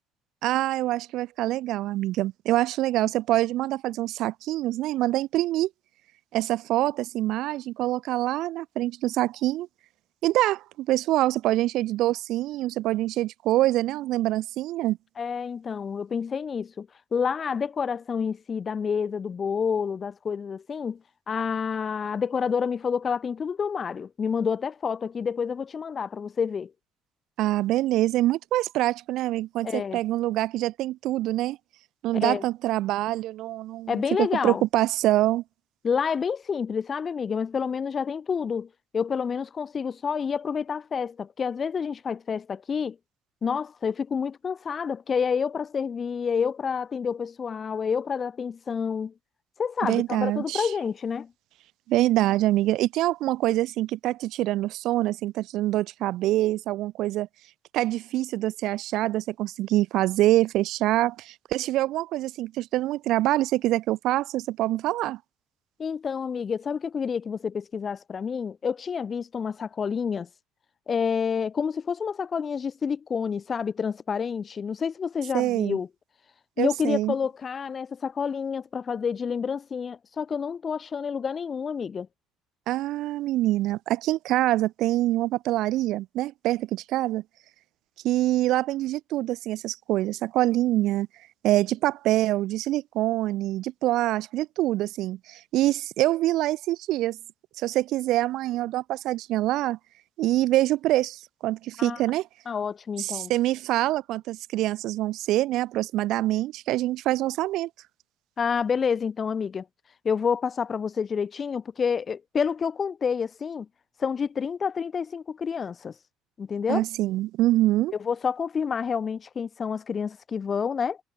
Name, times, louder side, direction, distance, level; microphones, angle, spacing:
voice 1, 0.4-5.7 6.3-9.7 10.2-15.0 27.4-31.6 32.0-35.4 49.8-50.7 51.9-57.3 57.7-65.2 75.3-75.8 76.6-77.1 82.7-87.2 88.0-91.1 91.4-97.2 97.6-99.8 100.2-102.3 103.0-107.7 116.7-117.9, right 15 dB, 60° right, 0.5 m, -25 dB
voice 2, 15.2-21.0 21.3-26.7 29.6-30.0 32.1-32.4 33.9-34.6 35.8-43.0 43.4-49.1 49.6-51.3 65.8-70.3 70.9-75.9 76.6-82.1 101.8-102.0 102.5-103.3 108.4-109.7 110.0-113.7 114.0-115.9 116.4-116.9 118.0-121.0, left 6 dB, 25° left, 0.4 m, -28 dB
cardioid pair, 155°, 0 cm